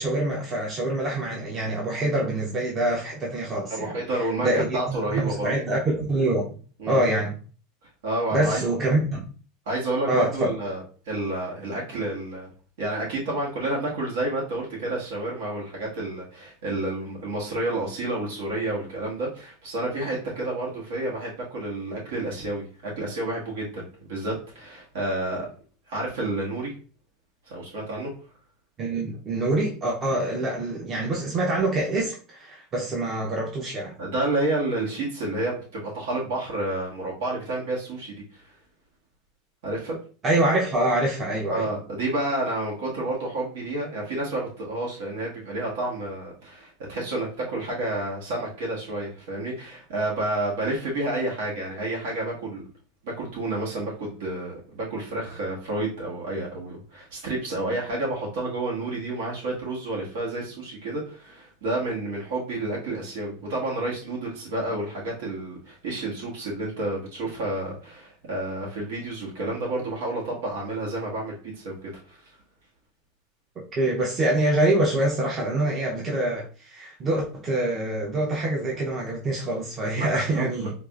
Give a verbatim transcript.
شاورما فشاورما لحمة يعني أبو حيدر بالنسبة لي ده في حتة تانية خالص ابو يعني، حيدر ده والماركه إيه بتاعته أنا رهيبه برضه. مستعد آكل كل يوم. آه امم يعني اه بس وعاي- وكمان عايز اقول لك آه برضو اتفضل. ال ال الاكل ال يعني اكيد طبعا كلنا بناكل زي ما انت قلت كده الشاورما والحاجات ال ال المصريه الاصيله والسوريه والكلام ده. بس انا في حته كده برضو فيا بحب اكل الاكل الاسيوي. الاكل الاسيوي بحبه جدا بالذات. آه عارف النوري او سمعت عنه؟ النوري آه لا يعني بص سمعت عنه كاسم بس ما جربتوش يعني. ده اللي هي ال- الشيتس اللي هي بتبقى طحالب بحر آه، مربعه اللي بتعمل بيها السوشي دي، عارفها؟ أيوه عارفها آه عارفها أيوه أيوه. اه دي بقى انا من كتر برضه حبي ليها، يعني في ناس ما بتطيقهاش لان هي بيبقى ليها طعم آه، تحس انك بتاكل حاجه سمك كده شويه، فاهمني؟ آه ب- بلف بيها اي حاجه، يعني اي حاجه باكل. باكل تونه مثلا، باكل آه، باكل فراخ آه، فرايد او اي او ستريبس او اي حاجه بحطها جوه النوري دي ومعاها شويه رز والفها زي السوشي كده. ده من من حبي للاكل الاسيوي. وطبعا رايس نودلز بقى والحاجات الايشن سوبس اللي انت بتشوفها آه، في الفيديوز والكلام ده، برضو بحاول اطبق اعملها زي ما بعمل بيتزا وكده. أوكي بس يعني غريبة شوية الصراحة لأن أنا إيه قبل كده دقت دقت حاجة زي كده ما عجبتنيش خالص فهي ما يعني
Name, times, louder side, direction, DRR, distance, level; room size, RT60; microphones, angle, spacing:
voice 1, 0.0-3.9 4.2-6.5 6.9-7.4 8.3-9.3 10.1-10.5 28.8-33.9 40.2-41.7 73.8-80.7, right 1 dB, 30° right, -1 dB, 0.7 m, -25 dB
voice 2, 3.7-5.5 6.8-7.0 8.0-8.6 9.7-10.8 11.1-12.5 12.8-25.5 25.9-26.7 27.5-28.1 34.0-38.4 39.6-40.0 41.5-52.6 53.0-71.7 72.1-72.2 80.0-80.7, right 2 dB, 80° right, -4 dB, 1.4 m, -30 dB
4.7 x 2.4 x 2.4 m, 0.40 s
supercardioid pair, 130°, 0 cm